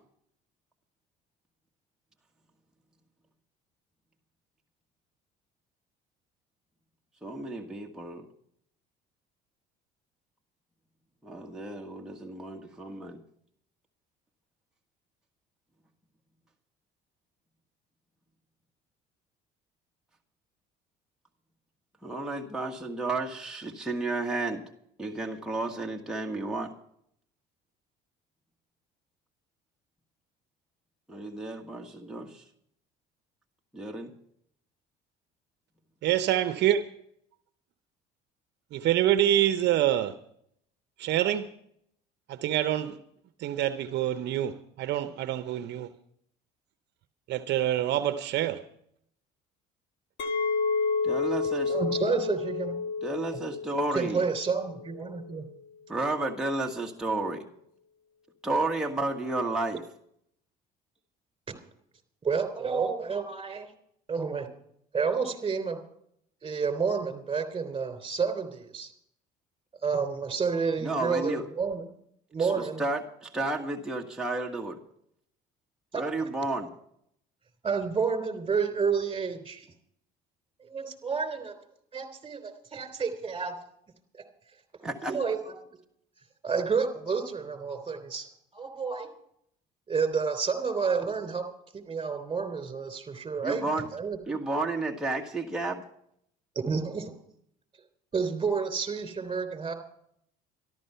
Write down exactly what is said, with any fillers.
So many people are there who doesn't want to come and all right, Pastor Josh, it's in your hand. You can close anytime you want. Are you there, Pastor Josh? Jaren? Yes, I am here. If anybody is uh, sharing, I think I don't think that we go new. I don't. I don't go new. Let uh, Robert share. Tell us a tell us a story. You can play a song if you wanted to. Robert, tell us a story. Story about your life. Well, oh, I, oh my! I almost became a, a Mormon back in the seventies. Um, I started no, when you Mormon. Mormon. So start start with your childhood. Where were you born? I was born at a very early age. He was born in the backseat of a taxi cab. I grew up Lutheran of all things. Oh boy. And uh, some of what I learned helped keep me out of Mormonism, that's for sure. You born, I, you born in a taxi cab? I was born at Swedish American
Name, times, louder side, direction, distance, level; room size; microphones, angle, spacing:
voice 1, 7.2-8.2 11.2-13.2 22.0-24.6 25.0-26.7 31.1-32.4 33.7-34.1 51.0-51.7 53.0-54.2 55.9-57.4 58.4-59.8 70.8-71.4 72.4-74.8 76.0-76.7 84.8-85.1 93.4-93.9 94.3-95.8, right 2 dB, 5° right, 1.5 m, -32 dB
voice 2, 36.0-36.8 38.7-40.1 41.0-41.5 42.3-43.0 43.4-45.9 47.3-48.6, right 12 dB, 60° right, 0.8 m, -26 dB
Chink clink, 50.2-55.4, left 4 dB, 85° left, 1.6 m, -30 dB
voice 3, 51.7-52.7 54.0-55.5 62.2-63.7 64.1-64.5 64.9-65.8 66.4-68.9 69.8-71.8 72.3-72.8 75.9-76.3 77.6-79.7 80.6-81.6 81.9-83.6 85.0-85.5 86.4-89.1 89.9-91.4 91.7-94.2 96.6-97.1 98.1-99.7, right 5 dB, 25° right, 3.4 m, -30 dB
13.5 x 12.5 x 5.7 m
supercardioid pair, 85°, 20 cm